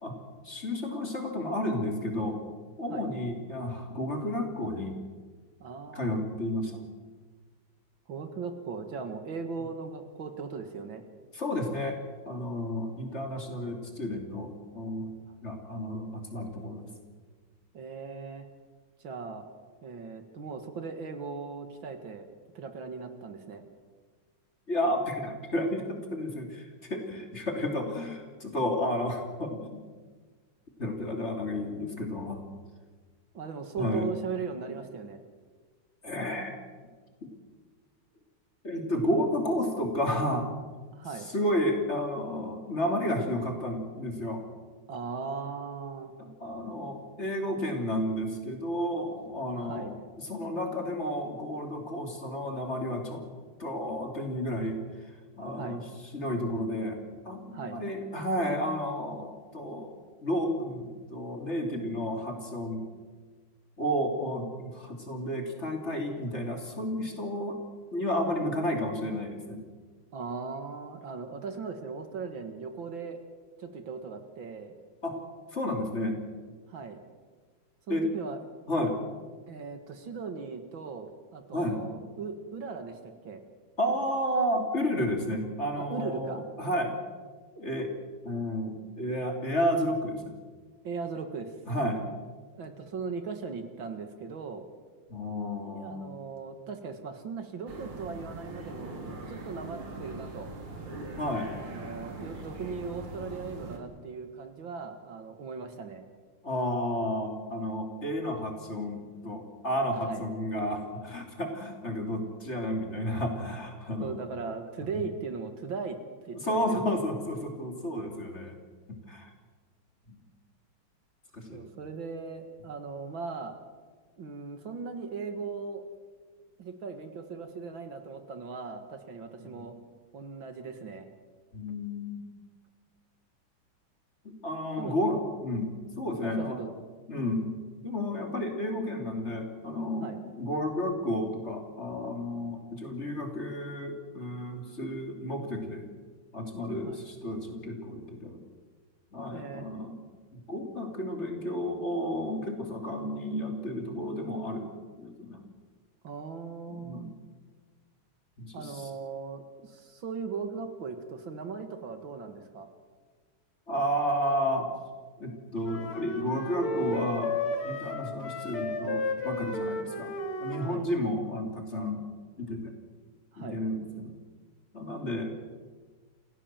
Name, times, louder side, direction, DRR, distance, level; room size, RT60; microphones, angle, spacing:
voice 1, 0.4-2.4 2.8-5.0 5.9-6.8 11.3-12.0 12.2-16.9 24.7-29.9 30.8-32.4 33.8-34.1 36.0-36.6 38.6-40.5 41.2-44.4 46.2-53.2 53.6-54.8 55.4-55.8 56.1-57.0 57.2-59.9 60.2-62.8 63.8-67.6 67.9-69.7 75.0-75.2 75.5-76.2 77.9-78.1 78.7-79.0 81.5-81.8 83.8-86.9 87.5-87.9 88.2-90.3 91.7-92.0 95.1-96.1 101.2-101.5 106.4-114.1 114.8-115.1 116.4-118.6 118.9-119.3 120.1-120.2 121.3-121.6 129.4-129.7 131.5-132.3 134.2-136.6 137.1-137.5 137.8-145.8 146.3-148.4 149.1-149.9 150.3-154.7 155.0-155.4 156.7-157.1 158.4-158.9 163.7-164.7 165.2-167.4 167.6-170.1 170.4-172.0 172.4-172.7 173.4-174.1 174.7-175.3, left 1 dB, 30° left, 3 dB, 3.2 m, -32 dB
voice 2, 5.6-6.2 8.1-11.0 17.7-18.5 19.0-19.5 19.8-22.3 22.5-23.6 33.3-35.2 40.9-41.3 44.9-46.1 49.5-49.9 55.6-55.8 57.5-57.8 70.1-73.2 73.6-74.8 76.7-77.0 77.9-78.4 79.5-83.4 85.8-86.4 90.8-91.5 92.5-94.7 95.6-99.0 99.3-100.5 101.6-106.0 110.0-110.2 114.0-116.0 116.3-117.1 121.5-123.5 124.2-125.8 126.6-129.7 130.1-131.1 134.8-135.0 136.2-136.7 140.0-140.2 146.9-147.0 149.3-149.6 156.0-157.2 158.5-162.7 170.6-170.9 173.3-173.6, right 5 dB, 70° right, 7 dB, 2.5 m, -38 dB
sound 1, 97.7-103.8, right 2 dB, 90° right, 3.9 m, -41 dB
sound 2, 165.6-170.8, left 2 dB, 85° left, 3.0 m, -33 dB
28.5 x 16.0 x 7.6 m, 1.5 s
omnidirectional pair, 2.3 m